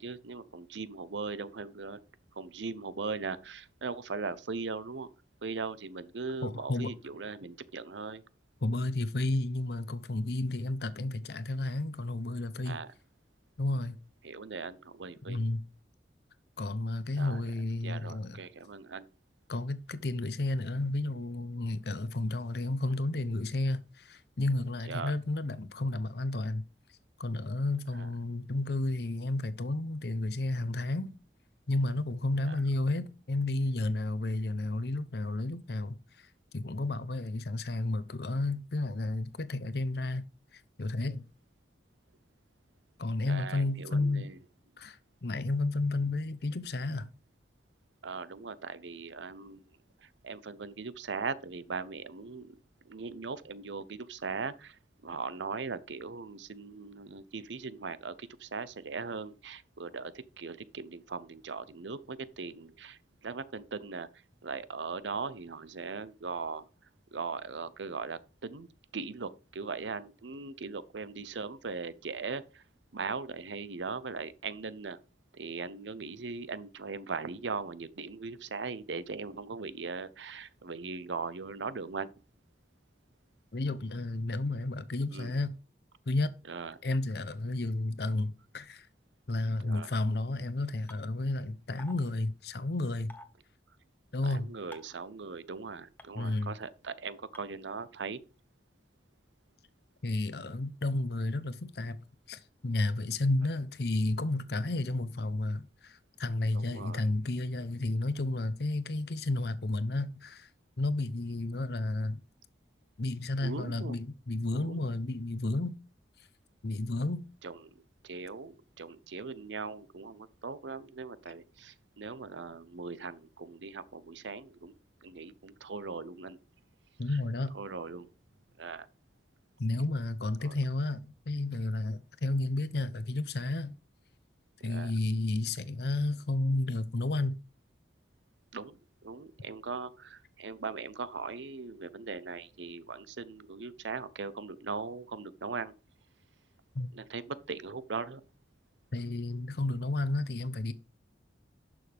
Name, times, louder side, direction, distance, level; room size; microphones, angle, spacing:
voice 1, 0.0-2.0 2.3-5.1 5.4-8.2 12.6-12.9 14.2-15.4 17.2-17.4 17.8-19.1 24.9-25.1 28.0-28.1 32.4-32.6 43.3-44.4 48.0-52.5 52.8-64.1 64.4-66.7 67.1-68.7 68.9-72.6 72.9-75.0 75.3-82.1 85.1-85.4 86.5-86.8 89.6-89.9 94.2-98.2 106.5-107.1 113.4-114.0 114.5-114.9 117.4-124.7 125.0-126.4 127.5-128.1 128.6-128.9 130.4-130.5 134.6-134.9 138.5-145.7 146.9-148.2, right 4 dB, 85° right, 0.7 m, -39 dB
voice 2, 6.4-6.9 8.6-12.8 13.6-14.0 15.3-15.6 16.6-18.4 19.5-26.6 27.2-31.1 31.7-41.3 43.0-44.3 44.8-47.1 83.5-85.5 86.1-86.4 86.8-88.9 89.3-93.1 94.1-94.5 96.2-96.5 100.0-102.0 102.3-110.5 110.8-112.2 113.0-115.8 116.6-117.2 127.0-127.5 129.6-133.8 134.6-137.4 146.7-146.9 148.9-150.7, left 2 dB, 60° left, 0.7 m, -32 dB
sound 1, 90.9-91.0 91.8-91.9 93.1-93.3 94.7-95.0 96.0-96.1 97.3-97.4, left 1 dB, 10° left, 0.8 m, -47 dB
11.5 x 6.3 x 3.5 m
head